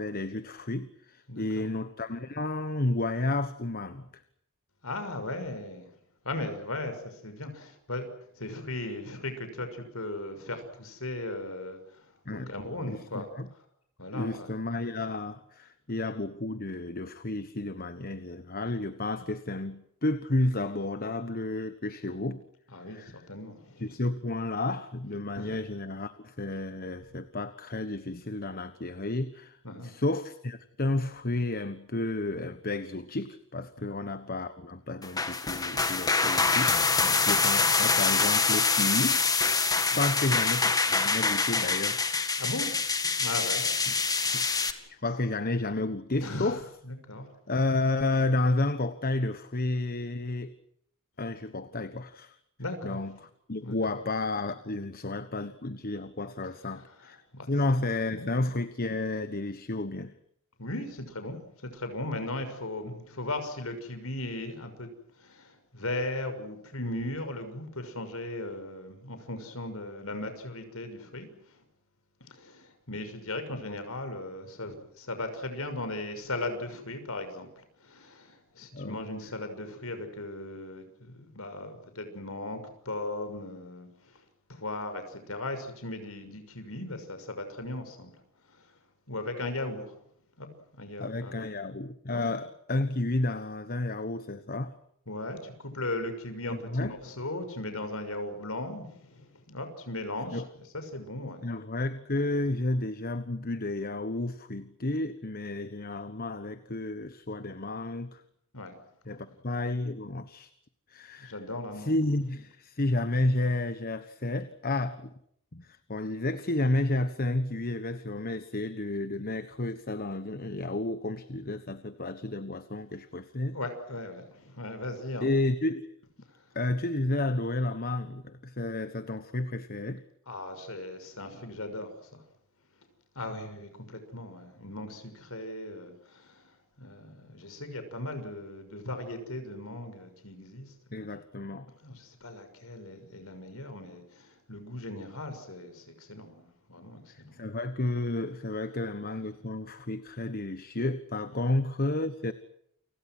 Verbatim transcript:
des jus de fruits et D'accord. notamment goyave ou mangue. Ah ouais. Ouais, mais ouais, ça c'est bien. Ouais, c'est fruits, fruits que toi tu peux faire pousser euh, au Hum, Cameroun, quoi. Justement, Voilà. justement, il y a, il y a beaucoup de, de fruits ici de manière générale. Je pense que c'est un peu plus abordable que chez vous. Ah oui, certainement. Sur ce point-là, de manière générale, c'est, c'est pas très difficile d'en acquérir, Mhm. sauf certains fruits un peu, un peu exotiques, parce qu'on n'a pas, on n'a pas non plus tous tous les fruits ici. Je pense à, par exemple, le kiwi. Je pense que j'en ai jamais goûté d'ailleurs. Ah bon? Ah ouais, Je crois que j'en ai jamais goûté, sauf d'accord. euh, dans un cocktail de fruits, un jus cocktail, quoi. D'accord. Donc, je ne Ok. vois pas, je ne saurais pas dire à quoi ça ressemble. Bah, Sinon, c'est- c'est c'est un fruit qui est délicieux ou bien. oui, c'est très bon. C'est très bon. Maintenant, il faut, il faut voir si le kiwi est un peu vert ou plus mûr. Le goût peut changer euh, en fonction de la maturité du fruit. Mais je dirais qu'en général, euh, ça, ça va très bien dans les salades de fruits, par exemple. Si tu manges une salade de fruits avec euh, bah, peut-être mangue, pomme, euh, poire, et cetera. Et si tu mets des, des kiwis, bah, ça, ça va très bien ensemble. Ou avec un yaourt. Hop, un yaourt. Avec un yaourt. Ouais. Euh, un kiwi dans un yaourt, c'est ça? Ouais, tu coupes le, le kiwi en C'est petits vrai, morceaux, tu mets dans un yaourt blanc, hop, tu mélanges. c'est Et ça, c'est bon, ouais. c'est vrai que j'ai déjà bu des yaourts fruités, mais généralement avec euh, soit des mangues, Ouais, des papayes. Bon, j'adore la mangue. si, si jamais j'ai j'ai accès. Ah, bon, je disais que si jamais j'ai accès à un kiwi, je vais sûrement essayer de, de mettre ça dans un yaourt. Comme je disais, ça fait partie des boissons que je préfère. Ouais, ouais, ouais. Ouais, vas-y, hein. Et tu, euh, tu disais adorer la mangue. C'est c'est ton fruit préféré? Ah, c'est c'est un fruit que j'adore, ça. Ah oui, oui, oui, complètement, ouais. Une mangue sucrée. euh, euh, je sais qu'il y a pas mal de, de variétés de mangue qui existent. Exactement. Alors, je ne sais pas laquelle est, est la meilleure, mais le goût général, c'est c'est excellent, hein. Vraiment excellent. C'est vrai que, c'est vrai que les mangues sont un fruit très délicieux. Par Ouais. contre, c'est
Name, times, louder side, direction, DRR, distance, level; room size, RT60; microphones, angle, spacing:
voice 1, 0.0-4.2 12.2-12.5 12.9-13.5 14.1-22.4 22.9-23.1 23.8-29.6 29.8-39.7 40.0-42.1 43.9-44.0 44.3-46.6 47.5-50.5 51.2-52.4 52.8-53.2 53.5-57.2 57.5-60.1 78.7-79.0 91.0-94.8 96.5-97.0 100.3-100.5 101.4-108.2 109.1-110.5 110.9-111.4 111.7-115.1 115.5-123.6 125.2-125.9 126.5-130.0 140.9-141.7 147.1-152.3, left 2 dB, 45° left, 12 dB, 1.3 m, -31 dB
voice 2, 4.8-5.9 6.2-8.1 8.4-13.3 14.0-14.5 22.7-23.9 25.3-25.6 29.6-29.9 33.8-33.9 37.0-37.2 39.9-40.3 42.4-42.7 43.2-43.7 44.1-44.9 46.2-46.6 46.8-47.3 52.6-53.0 53.6-53.9 57.0-57.5 58.2-58.6 60.6-61.4 61.6-64.9 65.2-71.3 72.3-77.5 77.8-82.6 82.8-84.2 84.5-88.1 89.1-89.9 90.4-90.5 90.7-91.5 92.1-92.3 95.1-100.4 100.7-101.4 108.5-108.7 109.1-109.3 111.2-112.0 123.5-125.3 130.3-132.2 133.1-140.7 141.8-147.4 151.3-151.4, left 2 dB, 75° left, 8 dB, 6.3 m, -37 dB
sound 1, 35.0-44.7, left 4 dB, 15° left, 2.1 m, -25 dB
30.0 x 25.5 x 6.3 m, 0.70 s
head